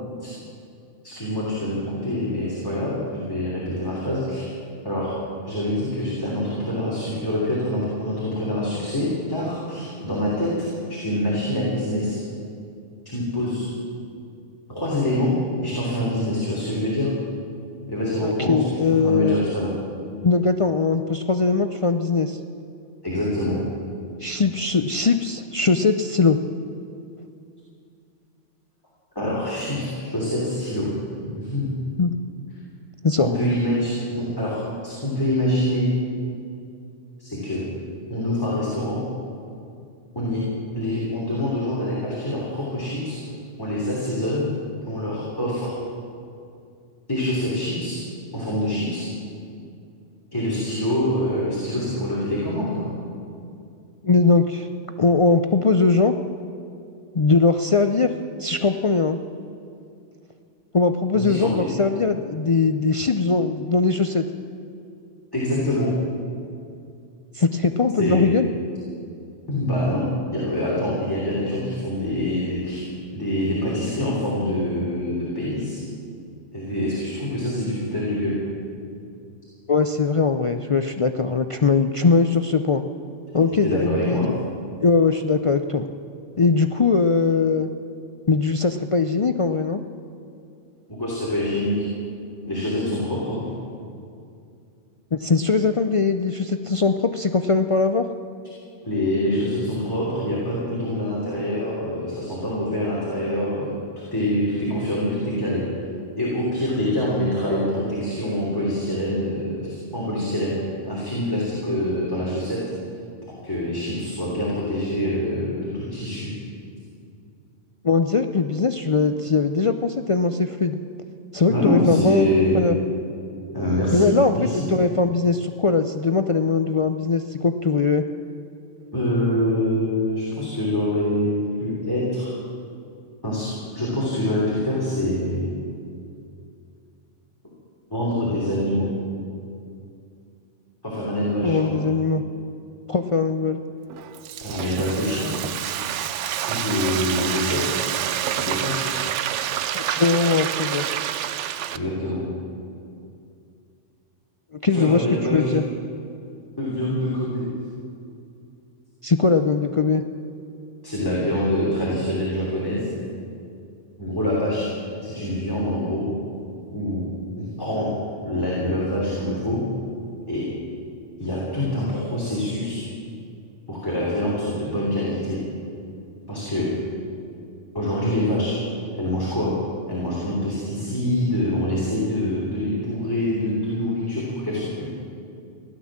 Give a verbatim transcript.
Si excuse-moi de te couper, mais c'est pas grave, je vais répéter ma phrase. Alors, j'avais dit que j'étais un entrepreneur à su j'aurais pu être un entre un entrepreneur à succès, car dans ma tête, je suis une machine à business. Tu me poses trois éléments et je t'en fais un business, tu vois ce que je veux dire? Mais vas-y, Ok. reprends ce que tu étais en train de me dire juste avant. Euh, donc attends, on te pose trois éléments, tu fais un business. Exactement. Chips, chips, chaussettes, stylo. Alors, chiffres, chaussettes, stylo. Hmm. C'est ça. On peut imaginer, alors, ce qu'on peut imaginer, c'est que on ouvre un restaurant, on y les on demande aux gens d'aller acheter leurs propres chips, on les assaisonne et on leur offre des chaussettes chips en forme de chips et le stylo, heu, le stylo, c'est pour lever les commandes, quoi. Mais donc, on, on propose aux gens de leur servir, si je comprends bien, hein, on va proposer aux gens de leur Différents servir des, des chips dans, dans des chaussettes. exactement. Vous tirez pas un peu de leur C'est gueule? Bah non, il y a mais attends, il y a il y a des gens qui font des des des pâtisseries en forme de de pénis et est-ce que tu trouves que ça, c'est du foutage de gueule? Ouais, c'est vrai en vrai. Ouais, je suis d'accord. Là, tu m'as eu, tu m'as eu sur ce point. Ok. Tu es d'accord avec moi? Ouais, ouais, je suis d'accord avec toi. Et du coup, euh, mais du, ça serait pas hygiénique en vrai, non? Pourquoi ça serait pas hygiénique? Les chaussettes sont propres. C'est sûr et certain que les, les chaussettes sont propres, c'est confirmé par l'avoir? Les les chaussettes sont propres, il y a pas de boutons à l'intérieur, heu, ça sent pas mauvais à l'intérieur, heu, tout est tout est confirmé, tout est calé et au pire des cas, on mettra une protection en polystyrène, heu, en polystyrène, un film plastique, heu, dans la chaussette pour que les chips soient bien protégés, heu, de tout tissu. On dirait que le business, tu l'as- tu y avais déjà pensé tellement c'est fluide. C'est vrai que Ah tu aurais non, fait un bon entrepreneur. c'est ah Mais là, là, en merci, vrai, tu aurais merci. fait un business sur quoi là? Si demain tu allais d'ouvrir un business, c'est quoi que tu ouvrirais? Heu, je pense que j'aurais pu être un s je pense que j'aurais pu faire, c'est vendre des animaux, enfin faire un élevage, Pour vendre des quoi. animaux. Prof à un animal. Un élevage de chiens ou de de bœufs, de vaches, Ouais, ouais, très bien. exactement. Ok, je Faire vois ce un que tu veux dire. élevage de viande de Kobe. C'est quoi la viande de Kobe? C'est de la viande traditionnelle japonaise. En gros, la vache, c'est une viande, en gros, où on prend la le vache ou le veau et il y a tout un processus pour que la viande soit de bonne qualité. Parce qu'aujourd'hui, les vaches, elles mangent quoi? Elles mangent plein de pesticides, on essaie de de les bourrer de de nourriture pour qu'elles soient plus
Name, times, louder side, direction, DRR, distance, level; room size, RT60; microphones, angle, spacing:
voice 1, 1.0-4.5 4.8-5.2 5.4-12.2 13.0-13.7 14.7-15.4 15.6-17.1 17.9-18.8 19.0-19.7 23.0-23.6 29.1-30.9 31.2-31.7 33.2-35.9 37.2-37.6 38.1-39.0 40.1-40.4 40.7-43.2 43.6-44.5 44.8-45.7 47.1-48.0 48.3-49.1 50.3-52.9 61.1-61.5 65.3-65.9 68.0-68.3 69.5-70.0 70.3-72.9 73.1-75.8 76.5-78.4 83.6-84.3 90.9-91.9 92.4-93.4 98.8-105.6 106.2-110.5 110.8-112.6 113.4-116.3 121.5-122.6 123.5-124.6 128.9-132.4 133.2-135.5 137.9-138.9 140.8-141.8 144.4-145.3 146.5-147.7 148.3-148.9 151.7-152.2 154.7-155.5 156.6-157.5 160.8-162.9 164.0-164.7 165.0-166.1 166.7-167.0 167.4-167.9 168.2-169.6 170.3-170.4 171.2-172.9 173.7-175.4 176.3-176.7 177.7-178.6 178.9-179.5 179.9-184.8, left 1 dB, 20° left, -6 dB, 3.1 m, -25 dB
voice 2, 18.2-19.4 20.2-22.4 24.2-26.4 32.0-32.1 33.0-33.3 54.0-54.7 55.0-56.1 57.1-58.1 58.4-59.2 60.7-64.2 67.3-68.5 79.7-82.8 83.3-84.3 84.8-85.9 86.4-87.7 88.3-89.8 95.1-98.1 117.8-120.8 121.3-122.3 122.5-122.8 123.9-128.0 141.4-142.2 142.9-143.6 149.7-150.8 154.5-155.1 155.3-155.6 159.0-160.0, left 4 dB, 55° left, 7 dB, 0.3 m, -20 dB
Frying (food), 143.9-151.8, right 10 dB, 80° right, 0.9 m, -27 dB
16.0 x 12.0 x 7.3 m, 2.5 s
omnidirectional pair, 1.2 m